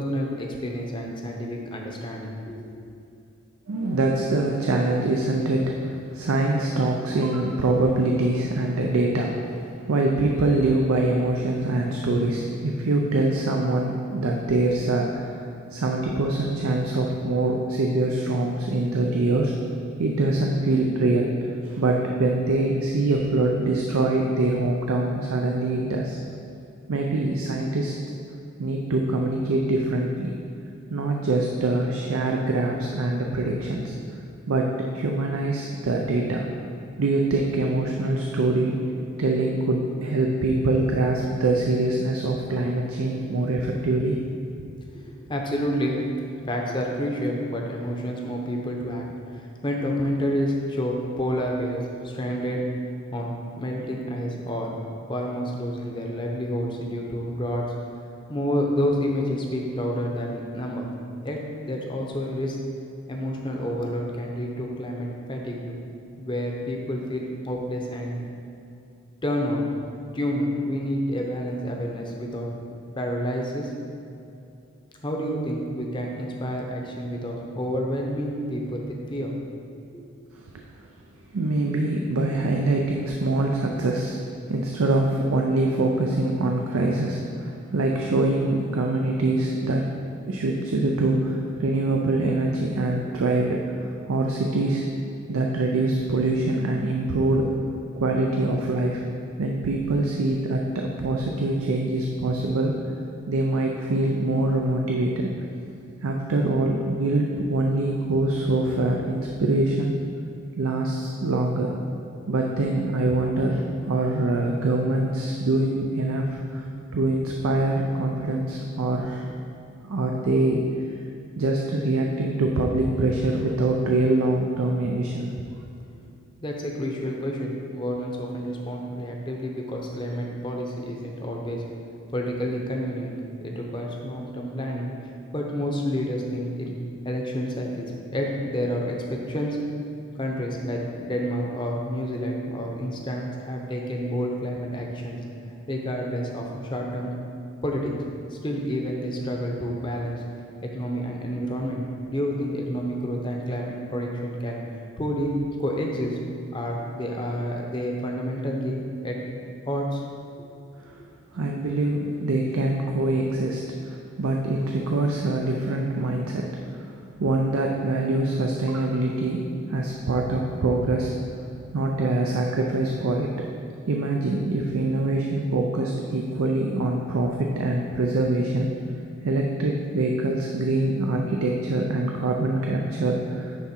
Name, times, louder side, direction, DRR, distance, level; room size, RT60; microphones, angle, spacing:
voice 1, 0.0-2.7 44.9-46.0 46.5-52.6 53.1-54.8 55.1-57.6 58.3-60.9 61.2-62.6 63.1-65.8 66.2-68.2 69.2-69.7 70.1-72.5 73.0-73.7 75.0-79.3 79.9-80.0 125.9-126.0 126.4-131.6 132.1-136.8 137.0-139.6 140.2-145.2 145.7-147.1 147.6-147.9 148.3-150.2 150.7-151.8 152.1-156.2 156.5-159.2 159.7-160.0, equal, 20° left, 0 dB, 0.7 m, -29 dB
voice 2, 3.7-15.5 15.7-19.5 20.0-21.3 21.6-26.2 26.9-27.9 28.6-30.3 30.9-33.9 34.5-36.5 37.0-38.8 39.2-44.2 80.3-80.5 81.3-84.2 84.5-89.9 90.3-94.9 95.3-97.5 98.0-99.0 99.4-102.7 103.3-105.3 106.0-109.9 110.6-111.7 112.2-116.7 116.9-119.3 119.8-120.6 121.4-125.3 160.8-160.9 161.3-166.9 167.2-171.1 171.7-173.3 173.9-178.7 179.2-183.6, right 2 dB, 85° right, 1 dB, 0.5 m, -24 dB
9.5 x 3.6 x 4.3 m, 2.6 s
head